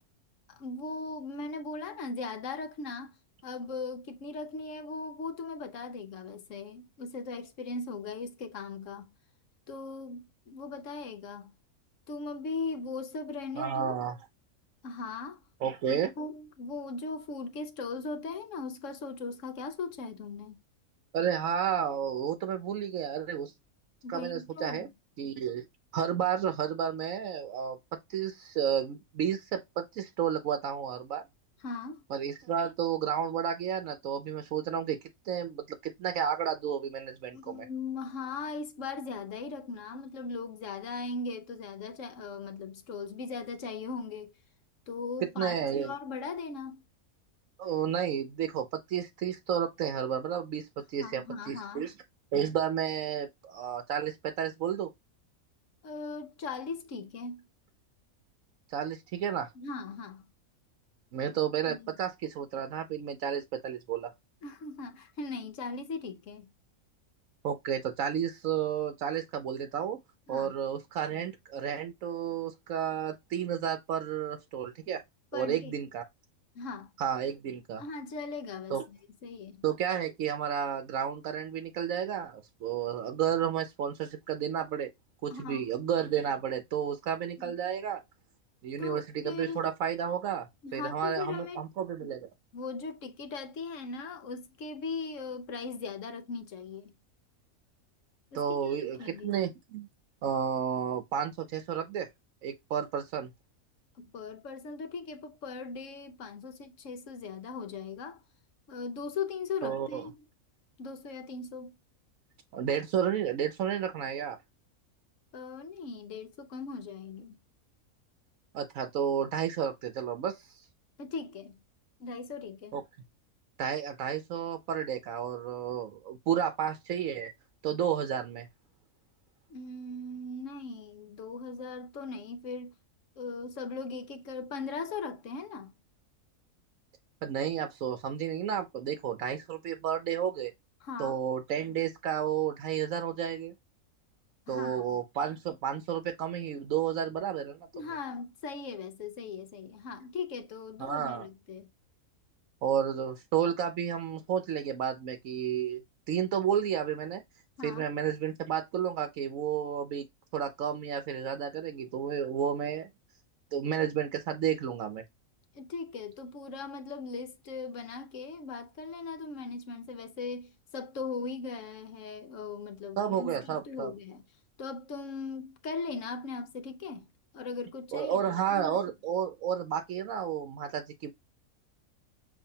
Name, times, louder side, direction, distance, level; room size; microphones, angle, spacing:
voice 1, 0.5-3.1 3.4-9.1 9.7-11.5 12.1-14.0 14.8-15.4 15.9-20.6 24.0-24.9 31.6-32.0 37.3-44.3 44.9-46.8 51.0-51.9 55.8-57.4 59.6-60.3 61.7-61.9 64.4-66.5 70.3-70.6 75.3-75.8 76.5-76.9 77.8-78.8 79.2-79.6 85.3-85.7 87.4-87.5 88.8-89.6 90.6-91.7 92.0-92.1 92.5-96.9 98.3-99.4 104.0-108.2 108.7-110.3 110.8-111.7 115.3-117.4 121.0-121.6 122.0-122.8 129.5-132.7 133.2-135.7 140.8-141.2 144.5-145.0 147.7-151.7 157.6-157.8 165.5-174.2 174.6-177.1 177.3-178.8, left 4 dB, 65° left, 1.1 m, -39 dB
voice 2, 13.6-14.2 15.6-16.1 21.1-23.5 24.1-24.9 25.2-25.6 25.9-31.2 32.1-35.0 35.2-37.7 45.2-45.9 47.6-51.9 52.3-54.9 58.7-59.5 61.1-64.1 67.4-70.0 70.3-75.0 75.3-76.0 77.0-77.8 78.7-78.8 79.6-84.9 85.2-88.0 88.6-92.3 98.3-99.9 100.2-102.1 102.4-103.3 109.6-110.1 112.5-114.4 118.5-120.6 122.7-122.8 123.6-127.3 127.6-128.5 137.2-140.5 141.0-143.5 144.5-147.6 150.8-151.3 152.6-157.2 157.6-160.1 160.3-162.9 163.5-165.0 173.0-173.9 177.9-181.1, right 9 dB, 70° right, 1.0 m, -32 dB
7.0 x 2.7 x 2.7 m
omnidirectional pair, 1.5 m